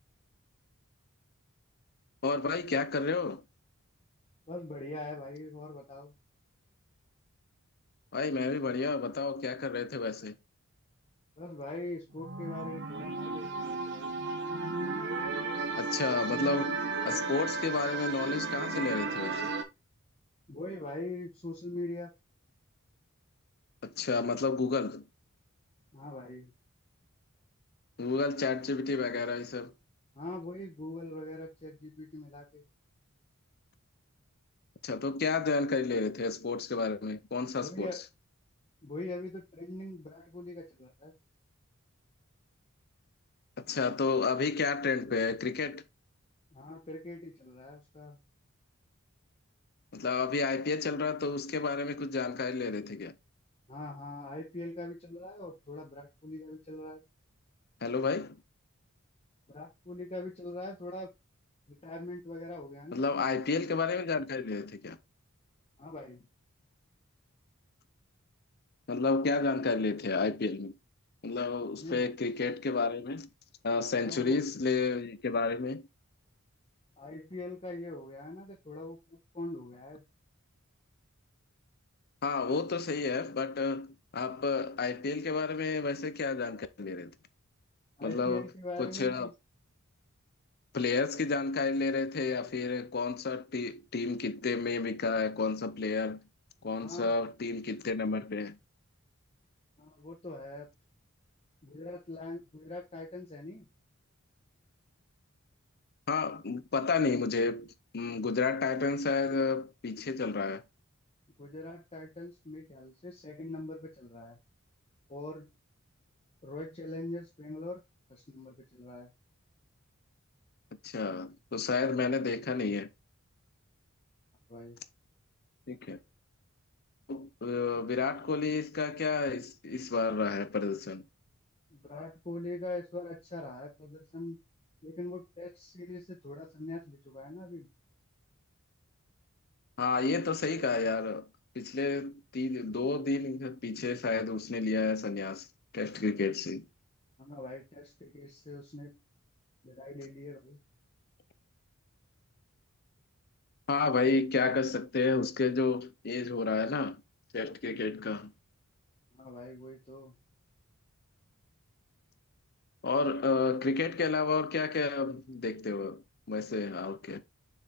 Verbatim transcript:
और भाई क्या कर रहे हो? बस बढ़िया है भाई। और बताओ। भाई मैं भी बढ़िया। बताओ क्या कर रहे थे वैसे? बस भाई स्पोर्ट के बारे में थोड़ा नॉलेज ले रहे थे भाई। अच्छा, मतलब स्पोर्ट्स के बारे में नॉलेज कहाँ से ले रहे थे वैसे? वही भाई सोशल मीडिया। अच्छा, मतलब गूगल। हाँ भाई। गूगल चैट जीपीटी वगैरह ये सब। हाँ वही गूगल वगैरह चैट जीपीटी मिला के। अच्छा, तो क्या जानकारी ले रहे थे स्पोर्ट्स के बारे में? कौन सा वही स्पोर्ट्स? वही अभी तो ट्रेंडिंग विराट कोहली का चल रहा है। अच्छा, तो अभी क्या ट्रेंड पे है? क्रिकेट? हाँ क्रिकेट ही चल रहा है उसका। मतलब अभी आईपीएल चल रहा है तो उसके बारे में कुछ जानकारी ले रहे थे क्या? हाँ हाँ आईपीएल का भी चल रहा है और थोड़ा विराट कोहली का भी चल रहा है। हेलो भाई। विराट कोहली का भी चल रहा है थोड़ा। रिटायरमेंट वगैरह हो गया ना मतलब उसका। आईपीएल के बारे में जानकारी ले रहे थे क्या? हाँ भाई। मतलब क्या जानकारी लेते हैं आईपीएल में? मतलब उस पे नहीं। क्रिकेट के बारे में, हाँ वो सेंचुरीज ले के बारे में। आईपीएल का ये हो गया है ना कि थोड़ा वो पोस्टपोन्ड हो गया है। हाँ वो तो सही है, बट आप आईपीएल के बारे में वैसे क्या जानकारी ले रहे थे? आईपीएल मतलब के बारे कुछ में बस। प्लेयर्स की जानकारी ले रहे थे या फिर कौन सा टी, टीम कितने में बिका है, कौन सा प्लेयर, कौन सा हाँ टीम कितने नंबर पे है? हाँ वो तो है। गुजरात लैंड गुजरात टाइटंस है नहीं। हाँ, पता नहीं मुझे। हम्म, गुजरात टाइटंस शायद पीछे चल रहा है। गुजरात टाइटंस मेरे ख्याल से सेकंड नंबर पे चल रहा है। और royal Challengers Bangalore first number पे चल रहा है। अच्छा, तो शायद मैंने देखा नहीं है। भाई। ठीक है। तो, अ, विराट कोहली इसका क्या इस, इस बार रहा है प्रदर्शन? विराट कोहली का इस बार अच्छा रहा है प्रदर्शन। लेकिन वो टेस्ट सीरीज से थोड़ा संन्यास ले चुका है ना अभी। हाँ ये तो सही कहा यार। पिछले तीन दो दिन पीछे शायद उसने लिया है संन्यास टेस्ट क्रिकेट से। हाँ भाई टेस्ट क्रिकेट से उसने विदाई ले ली है भाई। हाँ भाई, क्या कर सकते हैं, उसके जो एज हो रहा है ना टेस्ट क्रिकेट का। हाँ भाई वही तो। और क्रिकेट के अलावा और क्या क्या देखते हो वैसे? और क्या?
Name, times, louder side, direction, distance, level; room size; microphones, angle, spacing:
voice 1, 2.2-3.4 8.1-10.4 15.8-19.4 23.8-25.0 28.0-29.7 34.8-37.9 43.6-45.8 49.9-53.1 57.8-58.4 62.9-65.0 68.9-70.7 71.2-73.3 73.6-75.9 82.2-87.1 88.0-88.5 88.8-89.3 90.7-96.2 96.6-98.6 106.1-107.7 107.9-110.6 120.8-122.9 125.7-126.0 127.1-131.0 139.8-141.3 141.6-145.5 145.7-146.6 153.7-157.0 157.3-158.3 162.8-167.2, left 4 dB, 50° left, 0.7 m, -31 dB
voice 2, 4.5-6.1 11.4-14.1 20.5-22.1 25.9-26.5 30.1-32.6 37.6-38.0 38.8-41.1 46.5-48.2 53.7-57.0 59.5-61.1 61.7-63.3 65.8-66.3 71.8-72.0 74.0-74.4 77.0-80.0 88.0-89.3 96.8-97.1 99.8-100.7 101.6-103.7 111.4-114.4 115.1-115.5 116.4-117.8 118.1-119.1 121.9-122.1 124.5-124.8 131.7-134.4 134.8-137.7 147.2-148.9 149.6-150.6 159.1-160.2, left 2 dB, 30° left, 1.2 m, -42 dB
sound 1, 12.2-19.6, right 3 dB, 55° right, 1.1 m, -34 dB
6.8 x 4.6 x 3.5 m
head